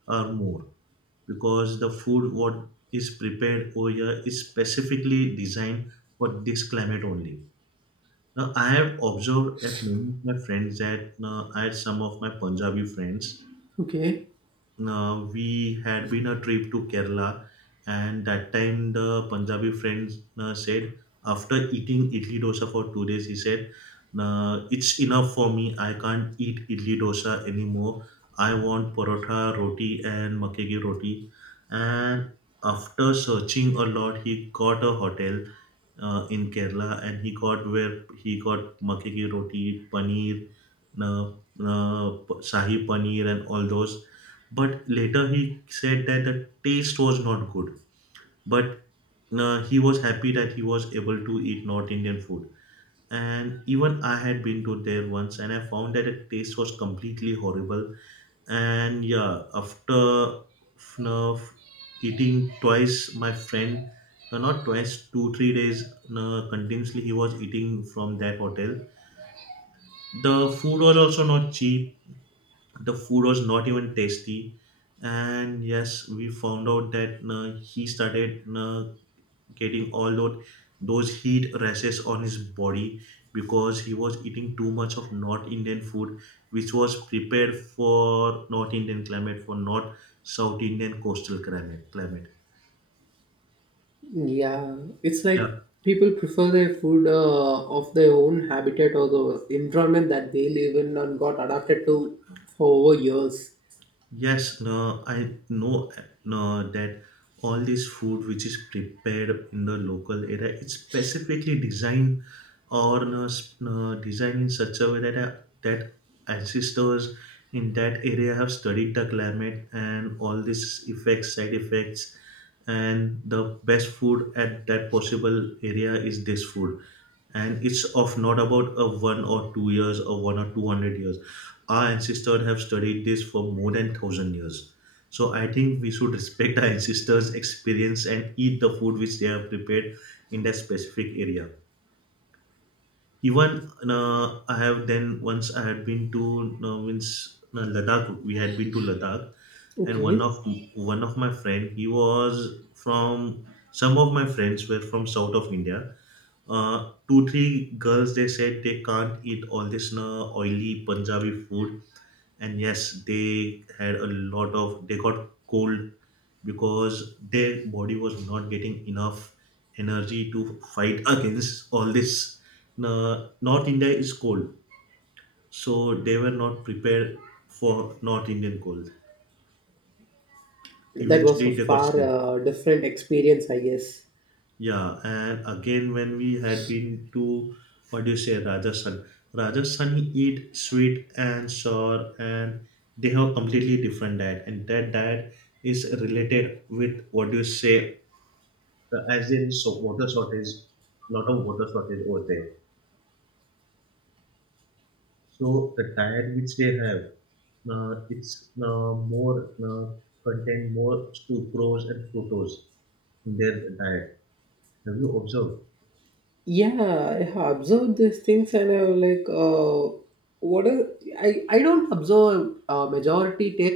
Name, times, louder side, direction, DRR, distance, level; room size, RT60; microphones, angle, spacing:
voice 1, 0.1-0.6 1.3-2.6 2.9-5.8 6.2-7.4 8.4-13.3 14.8-17.4 17.9-20.9 21.2-28.0 28.4-32.2 32.6-35.4 36.0-37.9 38.2-40.4 40.9-41.3 41.6-44.0 44.2-47.7 48.5-48.7 49.3-52.4 53.1-58.2 58.5-60.3 60.9-63.9 64.2-68.8 69.2-69.6 69.9-71.9 72.8-74.5 75.0-78.9 79.6-80.3 80.8-89.9 90.2-92.2 95.3-95.5 104.1-106.9 107.4-112.4 112.7-115.3 115.6-115.8 116.3-126.9 127.3-134.6 135.1-141.5 143.2-147.3 147.5-149.2 149.5-152.5 152.9-153.4 153.7-155.8 156.5-156.8 157.1-161.7 162.4-165.2 165.5-165.8 166.4-167.1 167.3-169.3 169.7-172.3 172.8-174.5 175.5-177.3 177.6-178.9 181.0-182.1 184.6-187.5 187.9-189.0 189.3-192.5 193.0-195.2 195.6-197.9 198.9-200.5 201.1-202.4 205.4-207.0 207.6-209.9 210.2-211.0 211.3-212.6 213.2-214.0 214.8-215.5, right 2 dB, 80° right, 5 dB, 2.8 m, -26 dB
voice 2, 13.8-14.2 94.0-95.4 95.9-102.1 102.6-103.4 110.9-111.1 149.8-150.2 180.9-181.4 181.7-184.0 186.5-186.7 216.5-219.9 220.4-223.7, right 1 dB, 25° right, 6 dB, 1.7 m, -21 dB
21.5 x 10.5 x 3.7 m, 0.34 s
head